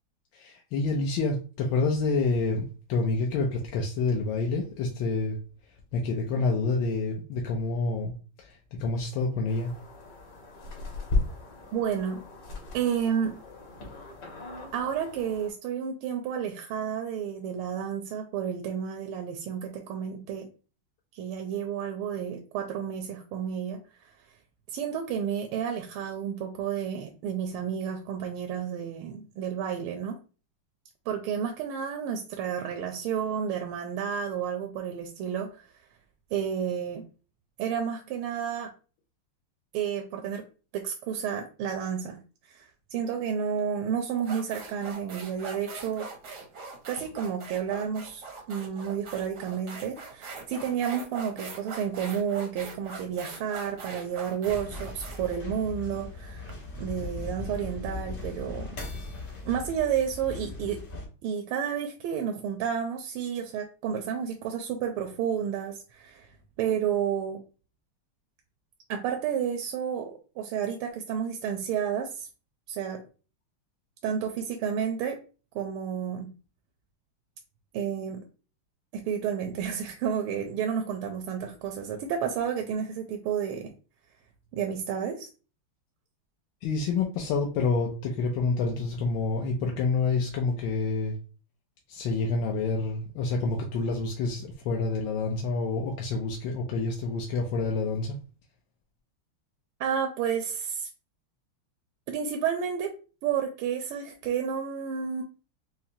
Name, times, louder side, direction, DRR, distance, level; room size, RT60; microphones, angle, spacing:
voice 1, 0.3-5.4 5.7-8.1 8.4-9.7 86.6-91.2 91.9-98.2, left 3 dB, 75° left, 0 dB, 1.2 m, -28 dB
sound 1, 9.5-15.5, left 3 dB, 60° left, 1.5 m, -36 dB
voice 2, 11.7-12.2 12.7-13.4 14.7-20.5 21.1-24.1 24.7-30.1 31.1-35.7 36.3-37.0 37.6-38.7 39.7-40.4 40.7-46.1 46.9-56.5 56.8-58.7 59.4-60.8 61.2-67.4 68.9-72.3 72.7-73.0 74.0-75.2 75.5-76.3 77.7-78.2 79.0-83.7 84.5-85.3 99.8-100.9 102.1-102.9 103.2-105.2, right 8 dB, 80° right, 3 dB, 1.4 m, -31 dB
sound 2, 43.6-43.7 44.2-56.5, right 4 dB, 65° right, 0.8 m, -42 dB
sound 3, 54.4-61.1, left 2 dB, 40° left, 0.8 m, -39 dB
5.7 x 2.0 x 2.6 m, 0.36 s
omnidirectional pair, 2.4 m